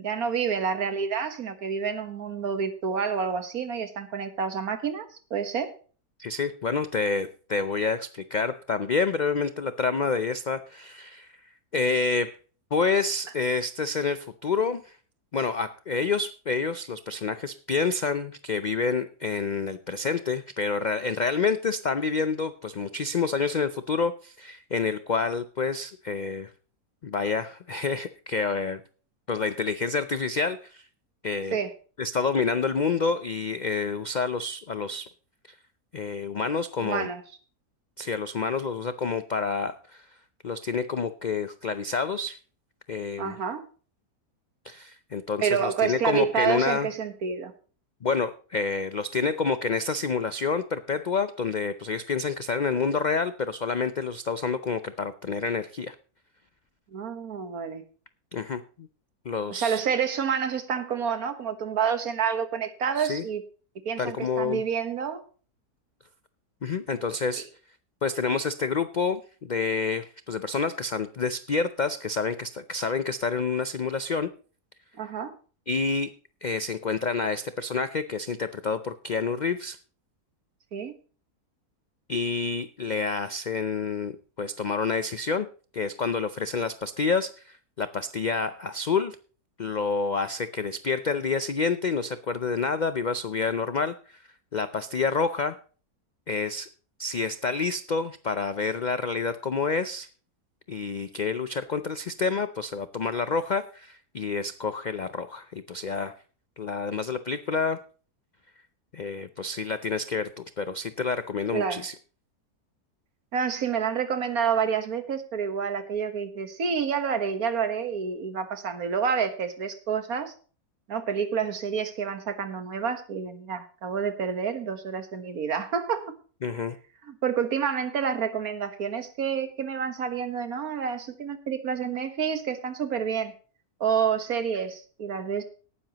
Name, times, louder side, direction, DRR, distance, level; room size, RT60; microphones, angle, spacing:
voice 1, 0.0-5.7 31.5-31.7 36.8-37.2 43.2-43.6 45.4-47.5 56.9-57.8 59.5-63.4 63.8-65.2 75.0-75.3 80.7-80.9 111.5-111.8 113.3-120.3 120.9-126.1 127.1-133.3 133.8-135.4, right 7 dB, 70° right, 10 dB, 1.8 m, -28 dB
voice 2, 6.2-11.3 11.7-12.4 12.7-15.0 15.3-26.5 27.0-28.8 29.3-30.8 31.2-31.6 32.0-35.1 35.9-37.1 38.0-40.1 40.4-42.4 42.9-43.4 44.6-46.9 48.0-55.9 58.3-58.9 59.3-59.8 63.0-63.2 64.0-64.6 66.6-67.5 68.0-74.3 75.7-76.1 76.4-79.8 82.1-85.5 85.7-89.2 89.6-94.2 94.5-95.6 96.3-96.7 97.0-100.1 100.7-106.1 106.6-107.8 108.9-111.9 126.4-126.8, left 4 dB, 85° left, 12 dB, 0.4 m, -28 dB
18.5 x 9.9 x 2.9 m, 0.39 s
omnidirectional pair, 1.6 m